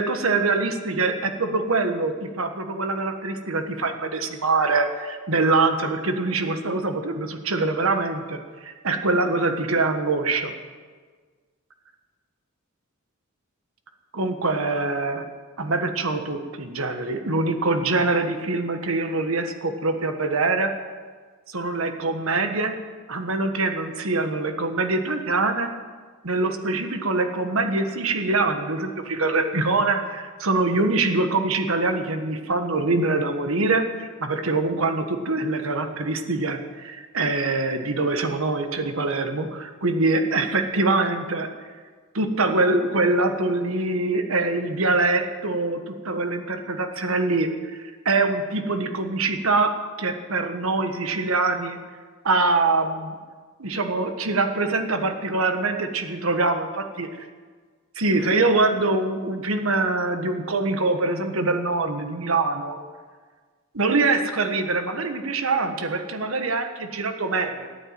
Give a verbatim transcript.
Le cose realistiche è proprio quello, ti fa proprio quella caratteristica, ti fa immedesimare nell'ansia, perché tu dici questa cosa potrebbe succedere veramente e quella cosa ti crea angoscia. Comunque a me piacciono tutti i generi, l'unico genere di film che io non riesco proprio a vedere sono le commedie, a meno che non siano le commedie italiane, nello specifico le commedie siciliane, ad esempio Ficarra e Picone, sono gli unici due comici italiani che mi fanno ridere da morire, ma perché comunque hanno tutte le caratteristiche eh, di dove siamo noi, cioè di Palermo, quindi effettivamente tutto quel, quel lato lì, eh, il dialetto, tutta quell'interpretazione lì, è un tipo di comicità che per noi siciliani ha, diciamo, ci rappresenta particolarmente e ci ritroviamo. Infatti, sì, se io guardo un, un film di un comico, per esempio del nord, di Milano, non riesco a ridere, magari mi piace anche, perché magari è anche girato meglio,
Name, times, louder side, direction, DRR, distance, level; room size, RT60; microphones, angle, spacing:
voice 1, 0.0-10.5 14.1-15.2 15.6-20.7 21.5-22.7 23.1-25.7 26.2-41.5 42.1-47.5 48.0-49.7 50.0-51.8 52.2-53.2 53.6-57.1 57.9-62.8 63.7-67.7, right 3 dB, 75° right, 7 dB, 1.5 m, -24 dB
14.0 x 9.1 x 9.2 m, 1.5 s
head